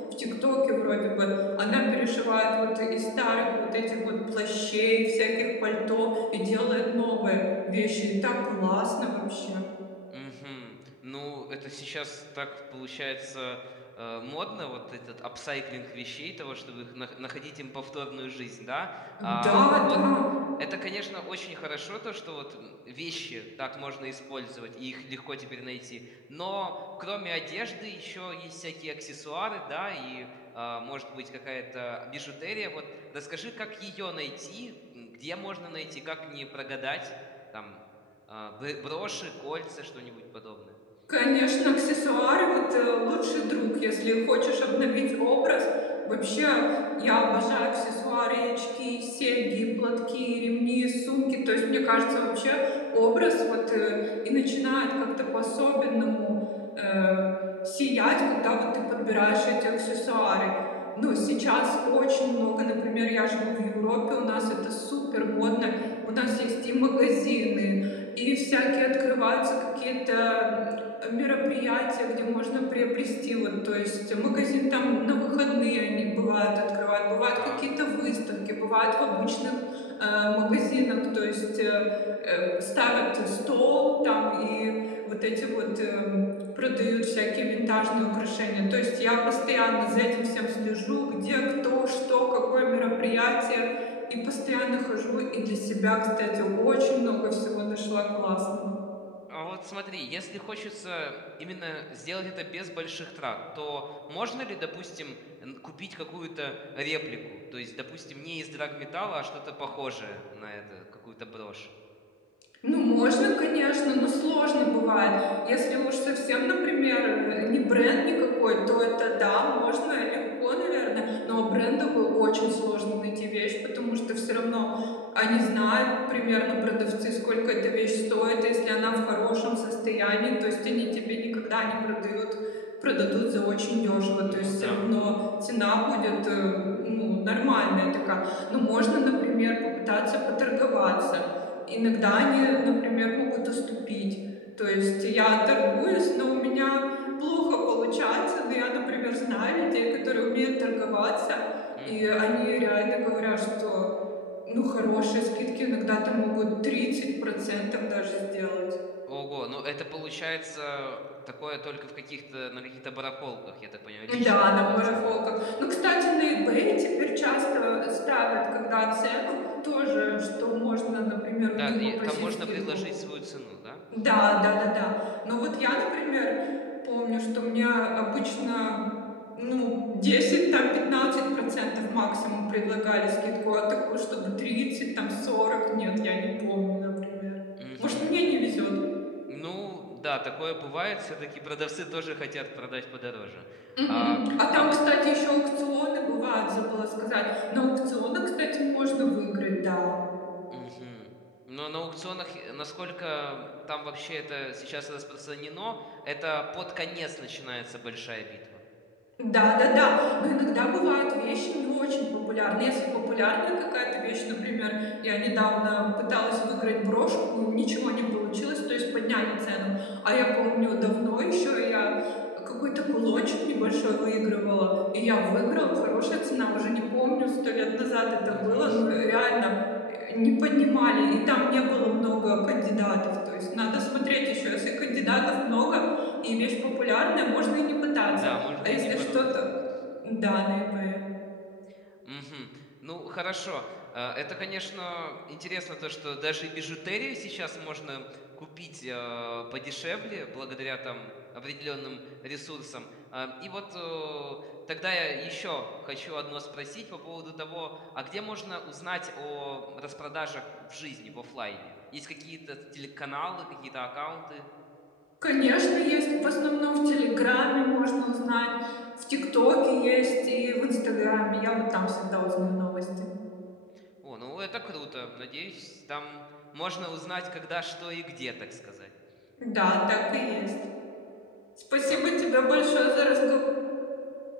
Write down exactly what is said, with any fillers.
в ТикТоке вроде бы она перешивает вот из старых вот этих вот плащей, всяких пальто и делает новые вещи. И так классно вообще. Мгм. Ну, это сейчас так получается э, модно, вот этот апсайклинг вещей, того, чтобы их нах- находить им повторную жизнь, да? А, Да, вот да. это, конечно, очень хорошо, то, что вот м, вещи так можно использовать, и их легко теперь найти. Но кроме одежды еще есть всякие аксессуары, да, и а, может быть какая-то бижутерия. Вот расскажи, как ее найти, м, где можно найти, как не прогадать, там, а, б- броши, кольца, что-нибудь подобное. Конечно, аксессуары вот э, лучший друг, если хочешь обновить образ. Вообще, я обожаю аксессуары, и очки, и серьги, и платки, и ремни, и сумки. То есть, мне кажется, вообще образ вот э, и начинает как-то по-особенному э, сиять, когда вот ты подбираешь эти аксессуары. Ну, сейчас очень много, например, я живу в Европе, у нас это супер модно, у нас есть и магазины, и всякие открываются какие-то мероприятия, где можно приобрести, вот, то есть магазин там на выходные они бывают открывают, бывают Так. какие-то выставки, бывают в обычных э, магазинах, то есть э, э, ставят стол там и вот эти вот эм, продают всякие винтажные украшения. То есть я постоянно за этим всем слежу, где кто, что, какое мероприятие, и постоянно хожу, и для себя, кстати, очень много всего нашла классного. А вот смотри, если хочется именно сделать это без больших трат, то можно ли, допустим, н- купить какую-то реплику? То есть, допустим, не из драгметалла, а что-то похожее на это, какую-то брошь. Ну, можно, конечно, но сложно бывает. Если уж совсем, например, э, не бренд никакой, то это да, можно легко, наверное, но брендовую очень сложно найти вещь, потому что все равно они знают примерно, продавцы, сколько эта вещь стоит, если она в хорошем состоянии, то есть они тебе никогда не продают, продадут за очень дешево, то есть Ну все да. равно цена будет э, ну, нормальная такая. Но можно, например, попытаться поторговаться. Иногда они, например, могут уступить. То есть я торгуюсь, но у меня плохо получается. Но я, например, знаю людей, которые умеют торговаться, и Мгм. они реально говорят, что ну, хорошие скидки иногда там могут тридцать процентов даже сделать. Ого, ну это получается такое только в каких-то, на каких-то барахолках, я так понимаю, личных Да, на магазинах. барахолках. Ну, кстати, на eBay теперь часто ставят, когда цену, тоже, что можно, например, у Да, них и там попросить можно скидку. предложить свою цену, да? Да, да-да-да. Но вот я, например, помню, что мне обычно, ну, десять, там пятнадцать процентов максимум предлагали скидку, а такую, чтобы тридцать, там сорок, нет, я не помню, например. Может, Мгм. мне не везет. Ну, да, такое бывает. Все-таки продавцы тоже хотят продать подороже. А, Мгм. А а там, вот кстати, еще аукционы бывают, забыла сказать. На аукционах, кстати, можно выиграть, да. Мгм. Но на аукционах, э, насколько там вообще это сейчас распространено, это под конец начинается большая битва. Да-да-да, но иногда бывают вещи не очень популярные. Если популярная какая-то вещь, например, я недавно пыталась выиграть брошку, ничего не получилось, то есть подняли цену. А я помню, давно еще я какой-то кулончик небольшой выигрывала, и я выиграла, хорошая цена, уже не помню, сто лет назад это было, Мгм. но реально э, не поднимали, и там не было много кандидатов. То есть надо смотреть еще, если кандидатов много и вещь популярная, можно и не пытаться. Да, А можно и не если бороться. что-то да, на eBay. Мгм. Ну, хорошо. А, Это, конечно, интересно то, что даже и бижутерию сейчас можно купить а, подешевле, благодаря там определенным ресурсам. А, И вот э, тогда я еще хочу одно спросить по поводу того, а где можно узнать о распродажах в жизни, в оффлайне? Есть какие-то телеканалы, какие-то аккаунты? Конечно, есть в основном в "Телеграме" можно узнать, в "ТикТоке" есть и в "Инстаграме". Я вот там всегда узнаю новости. О, ну это круто. Надеюсь, там можно узнать, когда, что и где, так сказать. Да, так и есть. Спасибо Так. тебе большое за разговор.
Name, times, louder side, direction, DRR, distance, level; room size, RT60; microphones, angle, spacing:
voice 1, 0.2-1.3 1.6-9.6 19.2-20.2 41.1-45.7 46.0-46.6 47.0-56.4 56.7-57.3 57.6-60.5 60.9-70.8 71.0-77.3 77.8-81.8 82.2-86.2 86.6-98.7 112.6-132.3 132.8-135.1 135.4-141.2 141.7-144.1 144.6-151.4 151.9-153.9 154.5-158.6 164.1-169.4 169.6-171.7 172.0-172.8 173.9-176.3 176.8-178.8 179.4-187.4 187.8-188.7 193.8-200.0 209.2-222.2 222.5-229.5 229.9-233.0 233.3-238.1 238.6-239.4 240.0-241.0 265.2-268.8 269.1-273.1 279.4-280.5 281.7-283.4, left 2 dB, 90° left, 2 dB, 1.5 m, -26 dB
voice 2, 10.1-10.8 11.0-20.0 20.6-37.1 37.5-37.8 38.3-40.7 65.8-66.3 77.4-77.6 99.3-111.7 134.3-134.9 151.8-152.3 159.1-164.3 164.6-165.1 171.5-173.8 187.6-188.1 189.3-194.3 194.5-194.8 200.5-201.1 201.5-208.4 228.3-228.8 238.2-239.2 242.1-264.5 274.0-276.2 276.5-278.9 281.9-282.0, equal, ahead, 3 dB, 0.5 m, -38 dB
8.7 x 5.2 x 7.2 m, 2.9 s
head